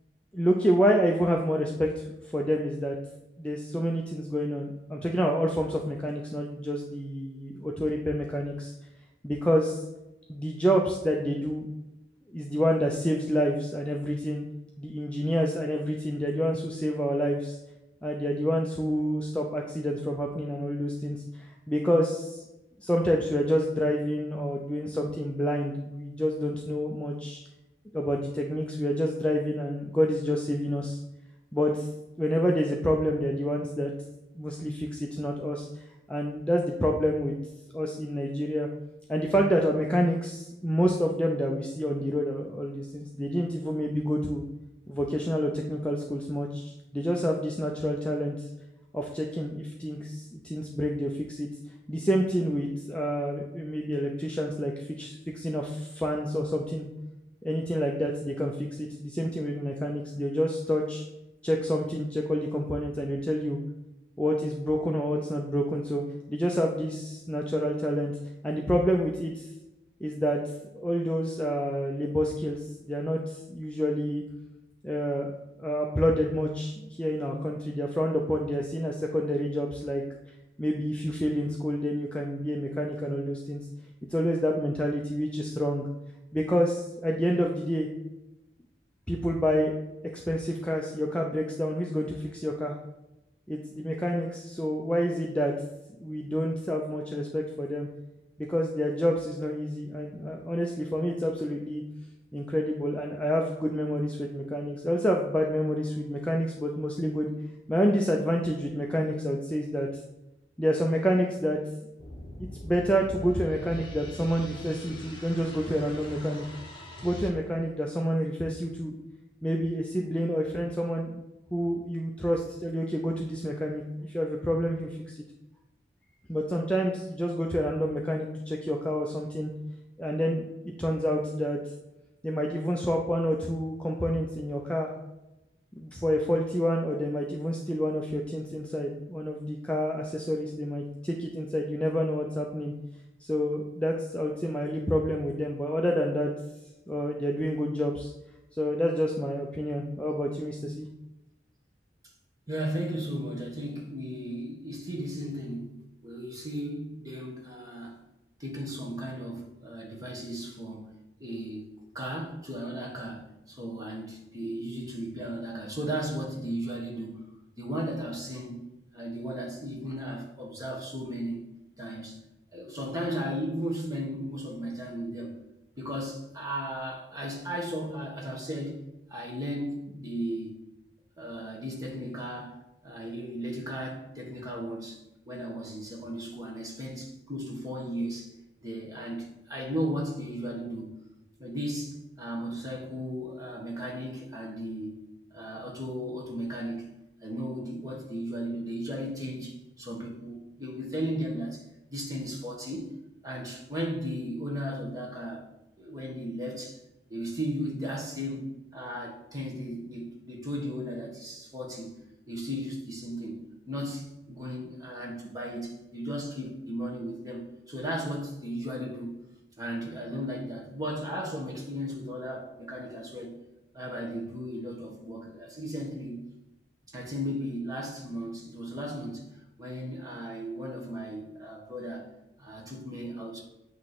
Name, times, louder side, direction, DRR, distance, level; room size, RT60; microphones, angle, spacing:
voice 1, 0.3-1.9 2.3-2.9 3.4-8.7 9.2-9.8 10.3-11.7 12.3-14.5 14.8-17.6 18.0-22.4 22.8-27.4 27.9-31.0 31.5-31.9 32.2-33.9 34.4-35.8 36.1-37.3 37.7-38.7 39.1-44.4 44.9-48.5 48.9-51.5 51.9-56.9 57.4-61.0 61.4-63.6 64.2-68.1 68.4-69.5 70.0-70.4 70.8-74.2 74.8-75.3 75.6-80.0 80.6-83.6 84.1-85.9 86.3-87.9 89.1-89.8 90.3-92.7 93.5-95.5 96.0-97.9 98.4-101.8 102.3-107.3 107.7-109.9 110.6-111.6 112.6-116.4 117.0-118.9 119.4-121.2 121.5-123.8 124.1-125.2 126.3-129.5 130.0-130.4 130.8-131.6 132.2-134.9 135.8-142.7 143.2-146.3 146.9-148.1 148.6-150.9, equal, 5° left, 0 dB, 0.5 m, -28 dB
sound 1, 112.0-117.3, left 1 dB, 30° left, 1.2 m, -42 dB
voice 2, 152.5-158.0 158.4-160.9 161.2-167.3 167.6-168.6 168.9-171.4 171.8-172.2 172.5-175.3 175.8-178.8 179.1-180.6 181.2-188.4 188.6-190.9 191.4-195.0 195.3-196.9 197.2-202.9 203.2-205.4 205.8-206.8 207.1-211.9 212.3-213.4 213.7-219.2 219.6-223.3 223.7-226.2 226.9-232.1 232.4-233.4, equal, 20° right, -1 dB, 1.5 m, -35 dB
8.5 x 3.2 x 6.0 m, 0.95 s
head